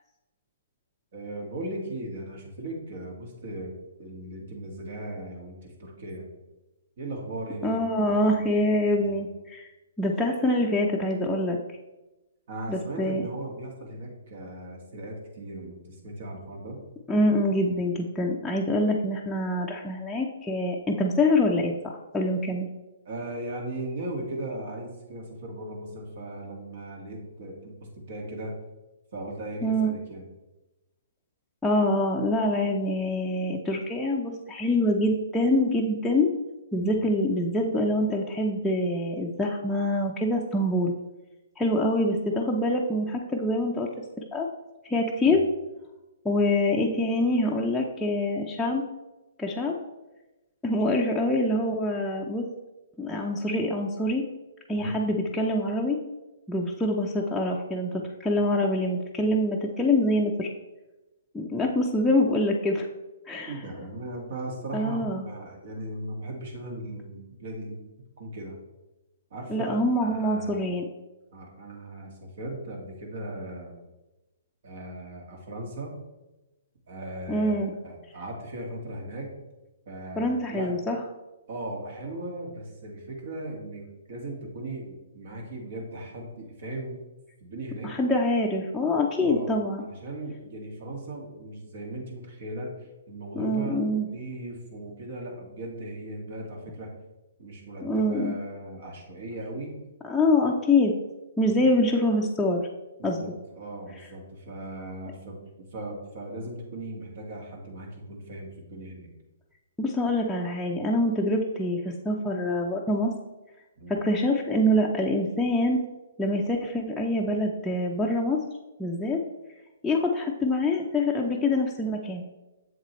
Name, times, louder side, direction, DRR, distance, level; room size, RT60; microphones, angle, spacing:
voice 1, 1.1-3.7 4.0-6.3 7.0-8.4 9.0-9.3 12.5-16.8 17.1-17.3 23.1-27.8 28.1-28.6 29.1-30.3 36.8-36.9 45.2-45.4 54.7-55.0 63.5-67.8 68.2-68.6 69.3-69.8 70.1-70.6 71.3-73.8 74.6-75.9 76.9-77.6 77.8-79.3 79.9-80.8 81.5-87.0 87.4-87.9 89.2-89.5 89.8-96.9 97.4-99.7 101.4-101.6 103.0-109.1 113.8-114.0, right 1 dB, 55° right, 1 dB, 2.0 m, -38 dB
voice 2, 7.6-9.7 10.0-11.6 12.7-13.3 17.1-22.7 29.6-29.9 31.6-36.3 36.7-40.9 41.6-43.9 44.3-44.5 44.8-45.4 46.2-48.8 49.4-49.8 50.6-52.4 53.0-54.2 54.7-56.0 56.5-60.5 61.3-62.9 63.3-63.5 64.7-65.3 69.5-70.8 77.3-77.7 80.2-81.0 87.8-89.8 93.3-94.1 97.8-98.4 100.0-100.9 101.4-102.6 103.0-103.2 109.8-113.1 113.9-115.8 116.2-118.4 118.8-119.2 119.8-122.2, left 1 dB, 5° left, -3 dB, 0.6 m, -25 dB
7.3 x 7.3 x 3.1 m, 1.1 s
figure-of-eight pair, 130°, 0 cm